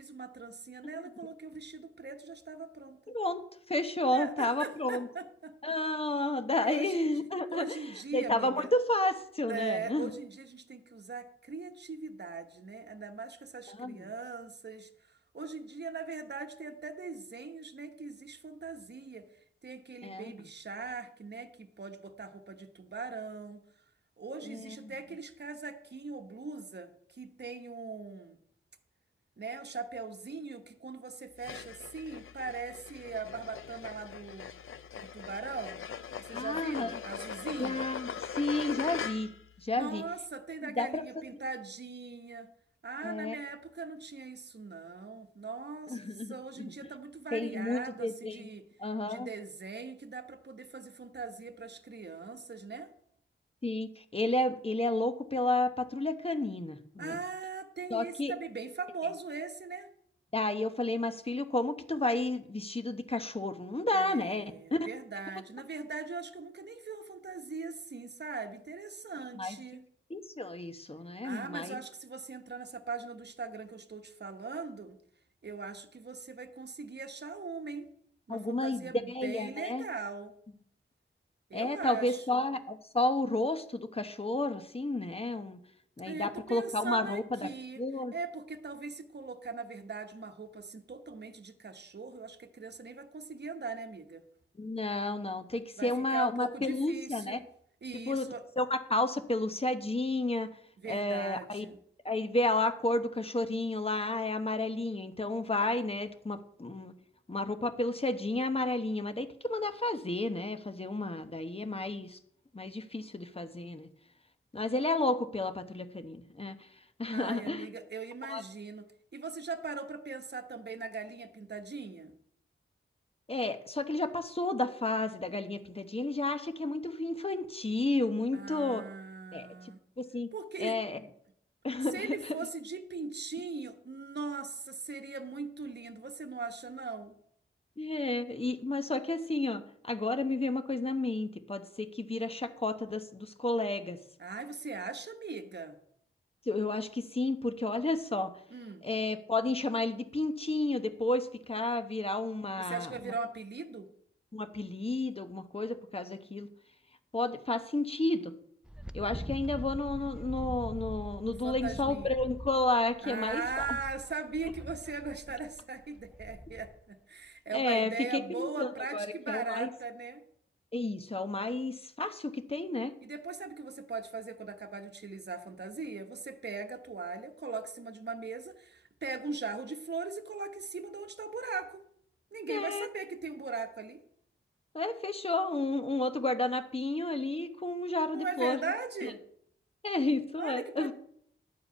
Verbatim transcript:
Fiz uma trancinha nela e coloquei o vestido preto, já estava pronta. Pronto, fechou, estava pronto. Ah, daí hoje em dia, estava muito fácil, né? É, hoje em dia a gente tem que usar criatividade, né? Ainda mais com essas Ah, crianças. Hoje em dia, na verdade, tem até desenhos, né, que existe fantasia. Tem aquele Baby é, Shark, né, que pode botar roupa de tubarão. Hoje existe é. até aqueles casaquinho ou blusa que tem um, né, o chapéuzinho que quando você fecha assim, parece a barbatana lá do, do tubarão. Você já viu? Ah, Azulzinho. ah, sim, já vi, já vi. Nossa, tem da Dá pra galinha fazer. pintadinha. Ah, na minha É, época não tinha isso, não. Nossa, hoje em dia tá muito tem muito variado, assim, desenho. de, de Aham. desenho, que dá para poder fazer fantasia para as crianças, né? Sim, ele é, ele é louco pela patrulha canina, né? Ah, Só tem esse que também, bem famoso esse, né? aí eu falei, mas filho, como que tu vai vestido de cachorro? Não dá, né? É verdade. Na verdade, eu acho que eu nunca nem vi uma fantasia assim, sabe? Mais Interessante. difícil isso, né? Ah, mas eu acho que Mas se você entrar nessa página do Instagram que eu estou te falando, eu acho que você vai conseguir achar uma, hein? Uma alguma fantasia ideia, bem né? legal. Eu É, talvez acho. só, só o rosto do cachorro, assim, né? Um, aí É, eu dá tô para colocar uma pensando roupa da aqui. cor. É, porque talvez se colocar, na verdade, uma roupa assim totalmente de cachorro, eu acho que a criança nem vai conseguir andar, né, amiga? Não, não, tem que Vai ser ficar uma, um uma pouco pelúcia, difícil. né? Tipo, Isso, tem que ser uma calça peluciadinha, é, verdade. aí, aí vê lá a cor do cachorrinho lá, ah, é amarelinha, então vai, né, com uma, um- uma roupa peluciadinha amarelinha, mas daí tem que mandar fazer, né? Fazer uma, daí é mais, mais difícil de fazer, né? Mas ele é louco pela patrulha canina. É. Ai, amiga, eu imagino. E você já parou para pensar também na galinha pintadinha? É, só que ele já passou da fase da galinha pintadinha, ele já acha que é muito infantil, muito, é, Ah, tipo assim, porque é, se ele fosse de pintinho, nossa, seria muito lindo. Você não acha, não? é, e- mas só que assim, ó, agora me veio uma coisa na mente, pode ser que vira chacota das- dos colegas. Ai, você acha, amiga? Eu eu acho que sim, porque olha só, Hum. é, podem chamar ele de pintinho, depois ficar, virar Você acha que uma, vai virar um uma- apelido? um apelido, alguma coisa por causa daquilo. Pode, faz sentido. Eu acho que ainda vou no, no, no, no- No no do lençol fantasminha. branco lá, que é mais fácil. Ah, eu sabia que você ia gostar dessa ideia. É uma É, ideia fiquei boa, pensando agora prática e que é o mais. barata, né? É isso, é o mais fácil que tem, né? E depois, sabe o que você pode fazer quando acabar de utilizar a fantasia? Você pega a toalha, coloca em cima de uma mesa, pega um jarro de flores e coloca em cima de onde está o buraco. Ninguém vai saber que tem um buraco ali. É, fechou. Um, um outro guardanapinho ali com um jarro Não de é flores. verdade? É, isso Olha é. que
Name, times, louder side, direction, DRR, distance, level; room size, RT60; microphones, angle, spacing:
voice 1, 0.0-3.2 4.1-5.6 6.6-7.1 7.5-8.7 9.5-14.9 15.3-19.2 19.6-23.6 24.2-28.4 29.4-34.5 35.0-35.8 36.2-37.9 39.7-42.5 42.8-48.6 49.0-52.9 57.0-59.9 63.9-69.8 71.2-75.0 75.4-77.9 78.3-80.3 81.5-82.4 86.0-87.8 88.1-94.2 95.8-97.4 97.8-98.4 100.8-101.8 117.1-118.9 119.1-122.1 128.3-129.8 130.3-130.8 131.9-137.2 144.2-145.8 148.5-148.9 152.6-153.9 161.3-162.1 163.0-170.2 173.0-181.8 182.3-184.0 188.1-189.2 190.4-190.9, right 4 dB, 55° right, 7 dB, 1.0 m, -40 dB
voice 2, 3.7-5.1 5.6-7.8 8.1-10.1 13.7-14.1 20.0-20.3 24.5-24.9 36.3-37.0 37.6-38.1 38.4-39.3 39.6-40.0 40.6-41.0 43.0-43.4 45.9-46.7 47.3-48.5 48.8-49.3 53.6-57.2 57.9-58.3 60.3-64.9 69.3-69.6 70.1-71.8 78.3-79.8 81.5-85.6 86.0-87.5 87.8-88.1 94.6-97.4 98.1-98.3 98.6-100.5 100.9-101.6 102.0-106.9 107.3-112.2 112.5-113.9 114.5-116.7 117.0-117.7 118.3-118.4 123.3-128.8 129.3-130.3 130.6-131.0 131.6-132.4 137.8-144.0 146.5-148.3 148.8-153.1 154.3-156.5 157.1-158.3 158.9-163.8 167.5-169.7 170.7-172.9 182.5-182.9 184.7-188.6 189.0-189.1 189.8-190.9, left 2 dB, 30° left, 10 dB, 1.0 m, -32 dB
sound 1, 31.4-39.5, left 7 dB, 75° left, 0.5 m, -41 dB
Wind, 158.7-166.8, equal, 5° right, 0.5 m, -43 dB
11.5 x 4.8 x 8.1 m, 0.68 s
wide cardioid pair, 70°, 21 cm